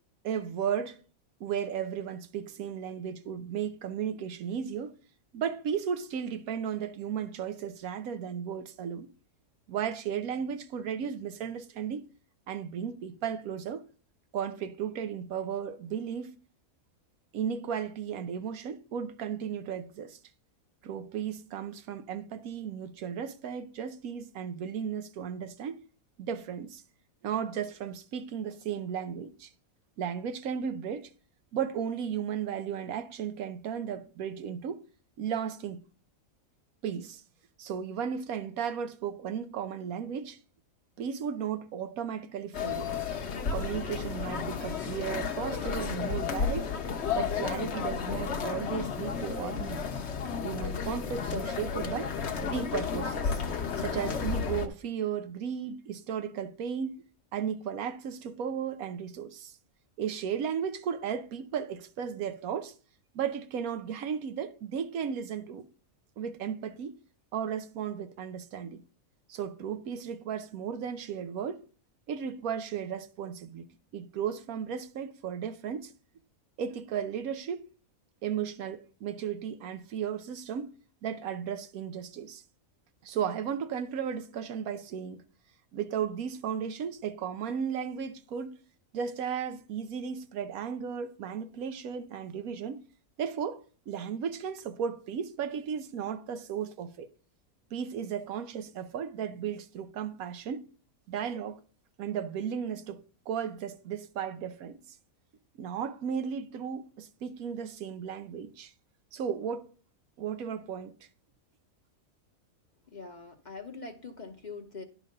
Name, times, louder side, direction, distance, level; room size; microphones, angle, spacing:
voice 1, 0.2-1.0 1.4-5.0 5.3-9.1 9.7-12.1 12.5-13.8 14.3-16.3 17.3-20.2 20.8-25.8 26.2-26.8 27.2-29.5 30.0-31.1 31.5-34.8 35.2-35.8 36.8-37.2 37.6-40.4 41.0-42.9 43.5-46.7 47.1-49.9 50.4-52.1 52.4-53.4 53.8-57.0 57.3-59.6 60.0-62.7 63.1-65.7 66.2-67.0 67.3-68.8 69.3-71.6 72.1-73.7 73.9-75.9 76.6-77.7 78.2-80.7 81.0-82.4 83.0-85.2 85.7-88.6 88.9-92.8 93.2-97.1 97.7-100.7 101.1-101.6 102.0-104.8 105.6-108.7 109.1-109.7 110.2-110.9, right 8 dB, 85° right, 1.2 m, -35 dB
sound 1, 42.5-54.7, left 6 dB, 55° left, 1.0 m, -32 dB
voice 2, 112.9-114.8, left 4 dB, 40° left, 0.9 m, -43 dB
10.5 x 3.7 x 6.4 m
omnidirectional pair, 1.5 m